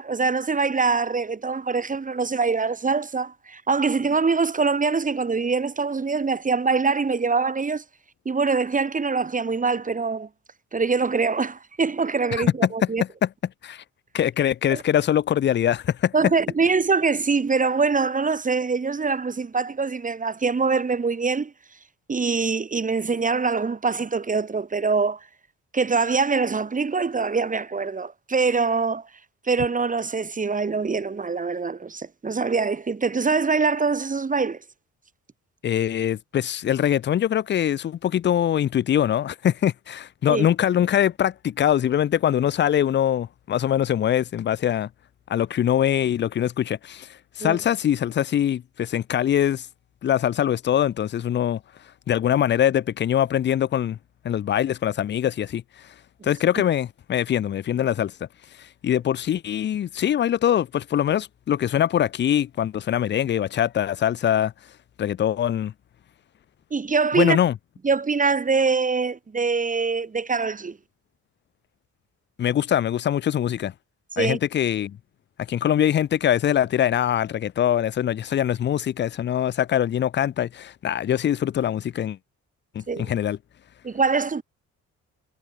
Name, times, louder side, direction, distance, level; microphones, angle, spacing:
voice 1, 0.0-7.8 8.2-10.3 10.7-13.0 14.7-14.8 16.1-21.5 22.1-25.3 25.7-29.1 29.4-34.6 40.3-40.5 47.4-47.6 66.7-67.4 67.8-70.8 74.2-74.4 82.9-83.1 83.8-84.4, right 4 dB, 25° right, 1.4 m, -24 dB
voice 2, 14.1-16.1 35.6-44.9 45.3-47.1 47.4-49.7 50.0-51.6 52.1-54.0 54.2-55.6 56.2-58.1 58.6-64.5 65.0-65.7 67.2-67.5 72.4-73.7 74.2-75.0 75.5-82.2 82.7-83.4, left 10 dB, 40° left, 0.5 m, -23 dB
cardioid pair, 90°, 30 cm